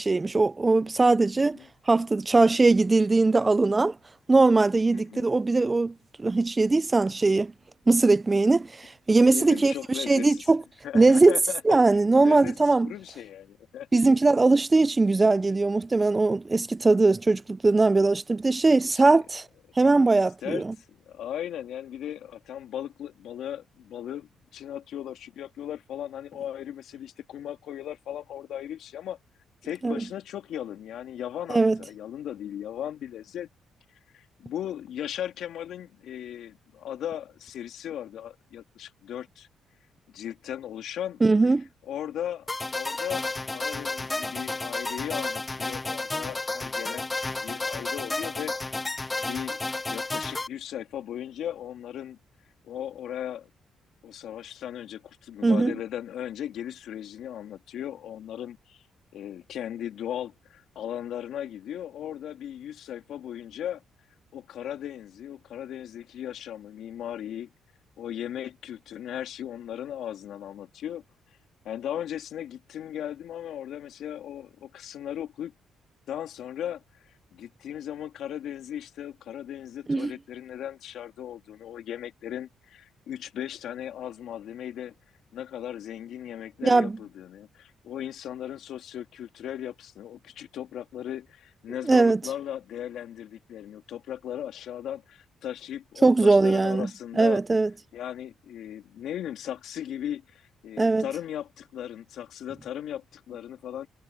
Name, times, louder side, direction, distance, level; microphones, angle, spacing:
voice 1, 0.0-1.6 1.9-4.0 4.3-5.9 6.2-7.5 7.9-10.6 10.9-11.4 11.6-12.9 13.9-19.4 19.8-20.7 29.8-30.0 31.5-31.8 41.2-41.6 55.4-55.7 79.9-80.1 86.6-86.9 91.9-92.2 96.0-96.9 97.2-97.7 100.8-101.0, right 3 dB, 20° right, 0.6 m, -20 dB
voice 2, 1.4-1.7 4.9-5.3 9.3-10.4 10.8-11.8 12.1-13.9 18.8-19.2 20.4-29.2 29.6-33.5 34.1-39.5 40.1-41.2 41.9-47.1 47.4-48.5 49.1-49.6 49.9-52.2 52.6-53.5 54.0-58.8 59.1-63.8 64.3-67.5 68.0-71.0 71.6-75.5 76.1-76.8 77.3-84.9 85.3-97.4 97.9-103.9, left 10 dB, 75° left, 2.3 m, -37 dB
sound 1, 42.5-50.5, left 2 dB, 20° left, 0.7 m, -32 dB
cardioid pair, 90°, 0 cm